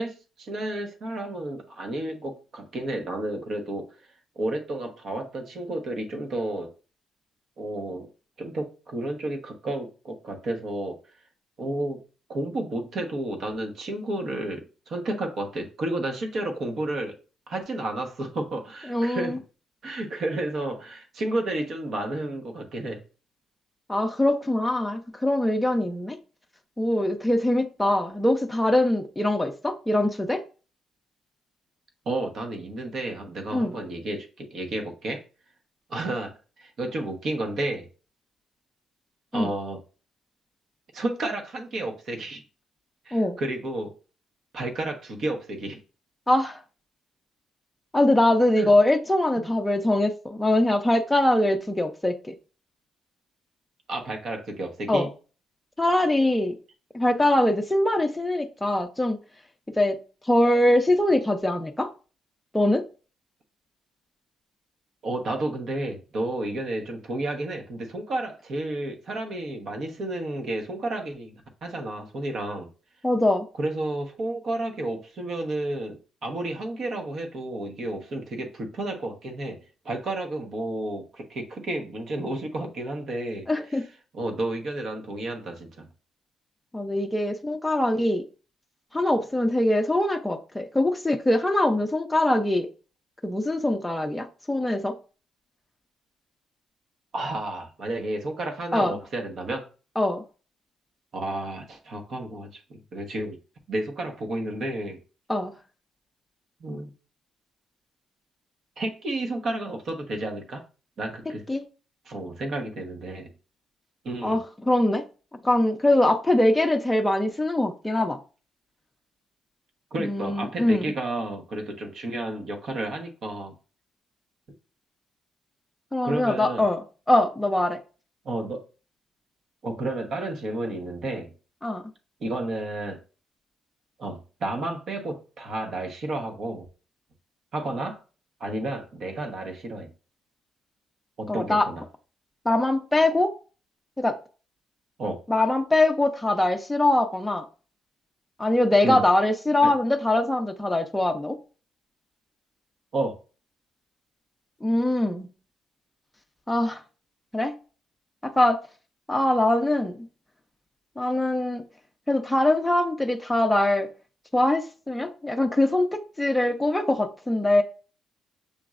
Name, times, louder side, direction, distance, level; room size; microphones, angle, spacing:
voice 1, 0.0-4.0 4.4-6.7 7.6-8.1 8.4-11.0 11.6-12.0 12.3-17.2 17.5-19.4 19.8-23.0 32.1-35.2 35.9-37.9 39.3-39.8 40.9-42.4 43.0-43.9 44.5-45.8 48.6-48.7 49.4-49.5 53.9-55.1 65.0-72.7 73.6-83.9 84.1-85.9 97.1-99.7 101.1-103.4 103.7-105.0 106.6-106.9 108.8-110.6 111.0-111.4 112.1-113.3 114.0-114.4 119.9-123.5 126.0-126.6 128.2-128.6 129.6-131.3 132.2-133.0 134.0-136.7 137.5-138.0 138.4-139.9 141.2-141.8 145.0-145.2 148.8-149.0 149.6-149.7 152.9-153.2, right 2 dB, 60° right, 1.1 m, -31 dB
voice 2, 18.9-19.4 23.9-26.2 26.8-30.4 33.5-33.8 39.3-39.5 43.1-43.4 46.3-46.6 47.9-52.4 54.9-55.1 55.8-56.6 56.9-59.2 59.8-60.0 60.3-61.9 62.5-62.8 73.0-73.5 83.5-83.8 86.7-88.2 88.9-92.7 93.2-95.0 98.7-99.0 100.0-100.2 105.3-105.5 111.5-111.6 114.2-115.0 115.4-118.2 120.0-120.9 125.9-127.8 131.6-131.8 141.3-141.7 142.5-143.3 144.0-144.2 145.3-147.5 148.4-151.4 154.6-155.3 156.5-156.8 157.3-157.6 158.2-158.6 159.1-160.1 161.0-161.6 162.1-163.9 164.3-167.6, left 1 dB, 10° left, 0.6 m, -23 dB
6.8 x 3.1 x 2.5 m
cardioid pair, 90°, 0 cm